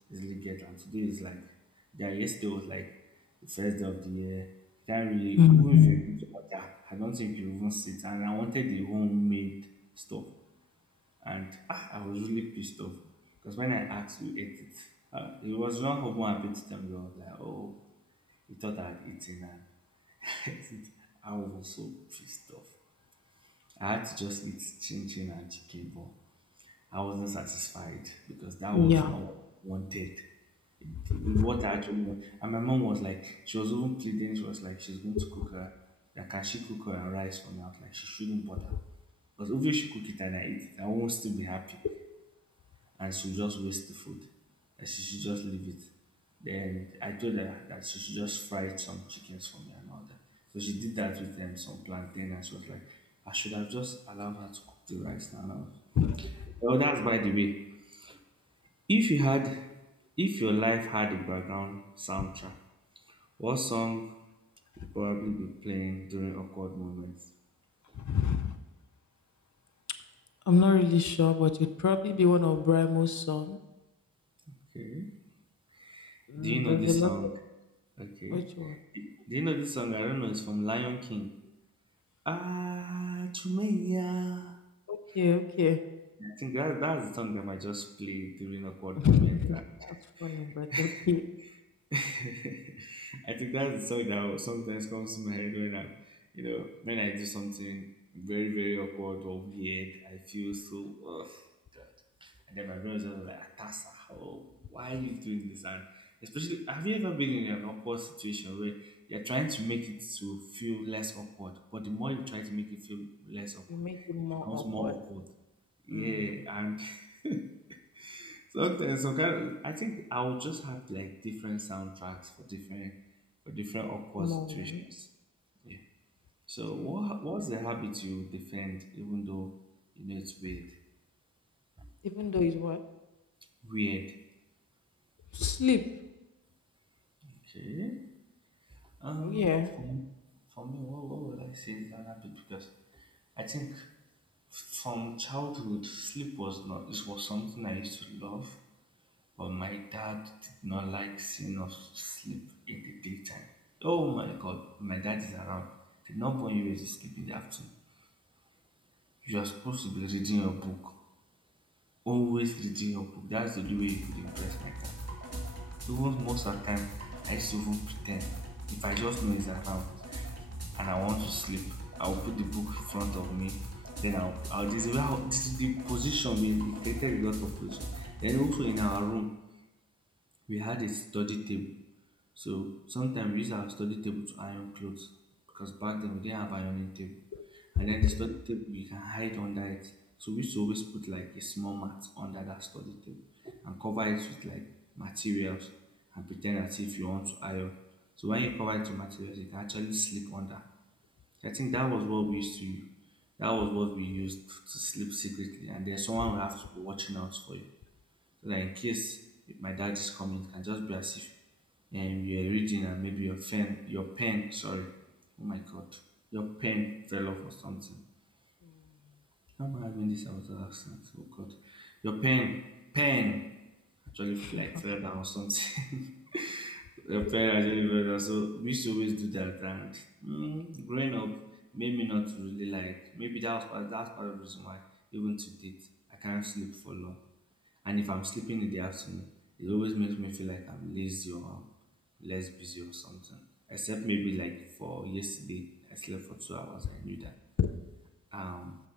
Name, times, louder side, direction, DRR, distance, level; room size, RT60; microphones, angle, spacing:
voice 1, 0.1-1.4 1.9-2.9 3.5-4.5 4.9-6.0 6.5-9.6 10.0-10.3 11.2-13.1 13.4-17.7 18.6-19.6 20.2-20.8 21.2-22.6 23.8-26.1 26.6-29.3 29.6-30.3 30.8-35.2 35.5-35.7 36.1-38.7 39.4-41.8 43.0-44.3 44.8-45.9 46.4-50.2 50.5-53.0 53.3-55.7 56.2-56.3 56.6-58.2 58.9-59.7 60.2-62.5 63.1-64.1 64.9-67.2 74.5-75.1 75.7-77.3 78.0-81.3 82.2-84.6 86.2-89.4 89.9-91.1 91.9-97.9 98.1-101.5 101.7-101.9 102.2-113.6 113.9-114.1 114.4-115.2 115.9-122.9 123.5-125.1 125.6-125.8 126.5-129.5 130.0-130.8 133.6-134.1 137.2-138.1 139.0-140.0 140.6-143.1 143.4-143.9 144.5-148.6 149.4-153.5 153.8-155.7 156.0-157.7 159.2-160.9 162.1-164.9 165.9-168.3 168.7-170.3 170.7-179.4 180.5-181.8 182.4-185.1 185.5-187.2 187.5-189.9 190.2-193.2 193.4-194.7 195.0-195.7 196.1-197.8 198.2-200.6 201.4-202.8 203.4-207.7 208.4-209.2 209.6-211.3 211.9-214.9 215.4-216.0 216.3-218.0 219.6-222.7 222.9-223.5 224.1-231.4 231.7-234.8 235.1-235.7 236.1-237.2 237.8-239.3 239.6-241.6 242.2-243.4 243.7-247.3 248.3-248.8, equal, 15° right, 8 dB, 0.9 m, -35 dB
voice 2, 5.4-6.0 28.7-29.1 31.1-31.5 35.1-35.5 55.9-56.2 68.0-68.6 70.5-73.6 76.3-77.1 78.3-78.8 84.9-85.8 89.0-91.2 113.7-114.9 115.9-116.3 124.2-124.8 126.8-126.9 132.0-132.8 135.3-135.8 139.2-139.7 187.3-187.4 187.8-187.9 206.2-206.3 215.5-215.6 218.6-218.7 224.4-224.8 247.6-247.7, left 7 dB, 55° left, 11 dB, 0.6 m, -26 dB
sound 1, 163.6-179.0, right 1 dB, 45° right, 2.4 m, -40 dB
7.6 x 7.4 x 5.5 m, 1.0 s
cardioid pair, 50°, 35 cm